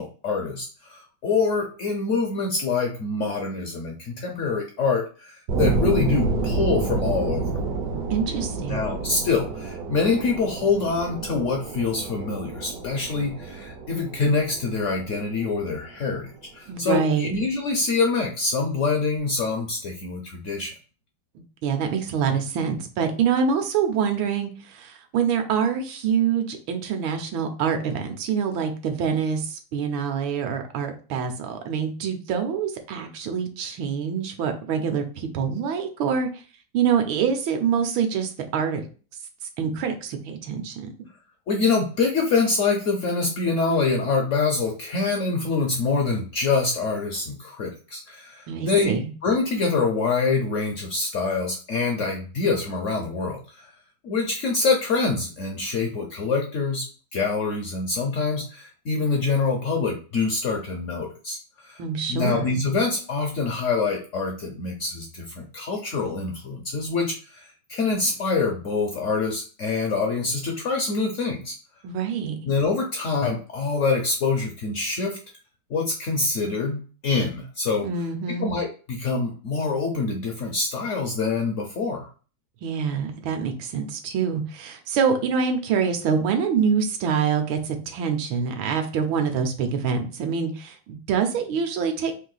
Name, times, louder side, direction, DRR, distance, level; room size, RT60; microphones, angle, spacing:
voice 1, 0.0-7.5 8.7-20.7 41.5-49.0 49.2-53.7 54.0-56.8 57.1-61.8 62.1-71.5 72.5-75.2 75.7-77.9 78.4-82.1, left 4 dB, 75° left, 2 dB, 0.7 m, -25 dB
sound 1, 5.5-16.3, right 3 dB, 65° right, 1.0 m, -29 dB
voice 2, 8.1-8.8 16.7-17.3 21.6-36.3 36.7-38.9 39.6-41.1 48.5-49.1 61.8-62.5 71.8-72.5 77.8-78.5 82.6-92.1, right 6 dB, 80° right, 5 dB, 1.5 m, -25 dB
3.6 x 2.7 x 3.9 m, 0.37 s
omnidirectional pair, 2.2 m